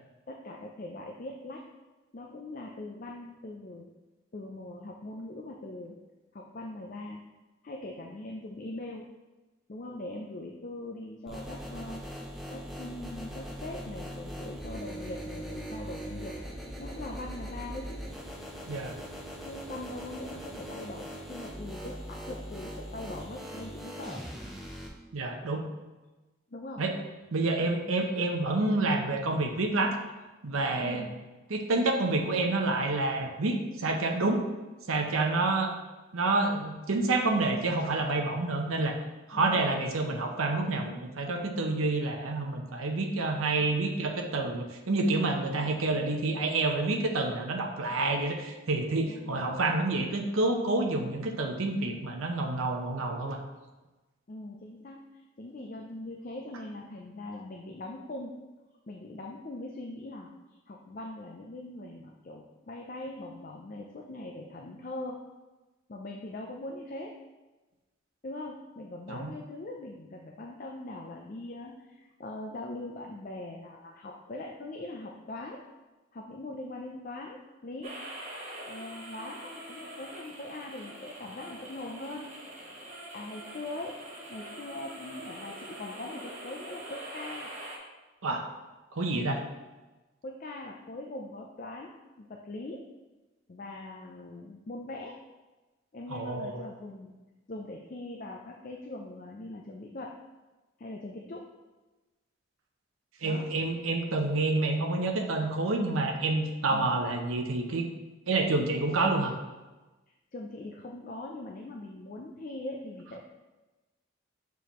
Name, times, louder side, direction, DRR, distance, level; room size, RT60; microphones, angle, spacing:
voice 1, 0.3-1.6 2.1-3.9 4.3-5.9 6.3-7.2 7.6-9.0 9.7-12.1 12.5-16.3 16.8-18.0 19.4-24.2 26.5-26.8 28.0-28.3 30.8-31.2 39.3-39.7 43.6-43.8 49.0-49.6 54.3-58.3 58.9-60.3 60.7-65.2 65.9-67.1 68.2-75.6 76.1-77.9 78.7-82.3 83.1-83.9 84.3-87.5 90.2-92.8 93.5-95.1 95.9-97.1 97.5-100.2 100.8-101.4 103.2-103.5 106.7-107.0 110.3-113.2, left 2 dB, 40° left, 1 dB, 0.4 m, -41 dB
sound 1, 11.3-24.9, equal, ahead, 0.7 m, -41 dB
voice 2, 25.1-25.6 26.8-26.9 27.3-30.0 30.4-31.1 31.5-34.4 34.9-35.7 36.1-39.0 39.3-53.4 69.1-69.3 88.2-88.5 88.9-89.4 96.1-96.6 103.2-107.9 108.3-109.4, right 2 dB, 85° right, 2 dB, 0.8 m, -28 dB
sound 2, 77.8-87.8, right 1 dB, 35° right, 1.0 m, -44 dB
6.9 x 4.6 x 3.0 m, 1.2 s
head